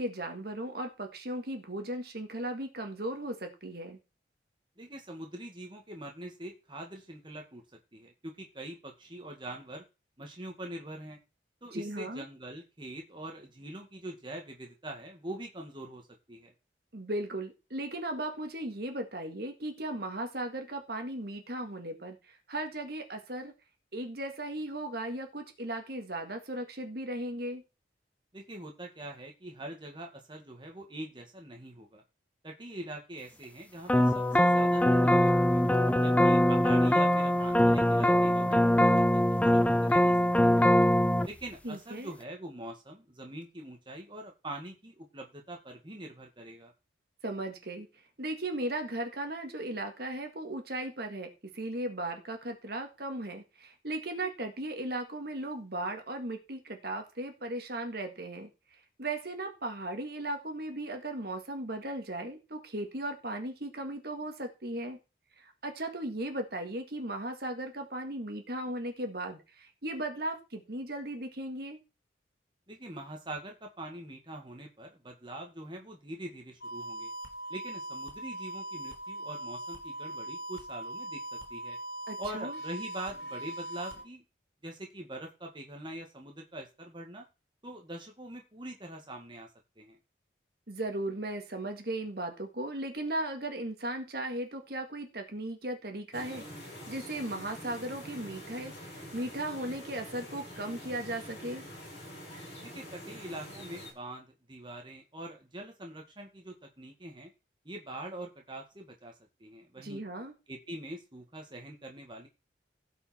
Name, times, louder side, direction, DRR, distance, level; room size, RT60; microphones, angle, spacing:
voice 1, 0.0-4.0 11.7-12.2 16.9-23.5 23.9-27.6 41.6-42.1 47.2-47.9 48.2-58.5 59.0-65.0 65.4-71.8 82.1-82.6 90.7-101.6 109.8-110.3, right 1 dB, 55° right, 5 dB, 1.8 m, -37 dB
voice 2, 4.8-7.6 7.9-9.8 10.2-11.2 11.6-16.5 28.3-32.0 32.4-35.6 36.0-40.2 40.4-40.7 41.2-46.7 72.7-77.1 77.5-81.8 82.2-84.2 84.6-87.3 87.6-90.0 102.6-107.3 107.7-109.1 109.4-110.0 110.5-112.3, right 1 dB, 25° right, 2 dB, 1.9 m, -43 dB
sound 1, 33.9-41.3, left 1 dB, 5° left, 0.4 m, -23 dB
sound 2, 76.6-84.0, right 1 dB, 70° left, 3.3 m, -40 dB
sound 3, 96.1-103.9, equal, 30° left, 6.2 m, -46 dB
16.5 x 5.5 x 4.4 m, 0.29 s
head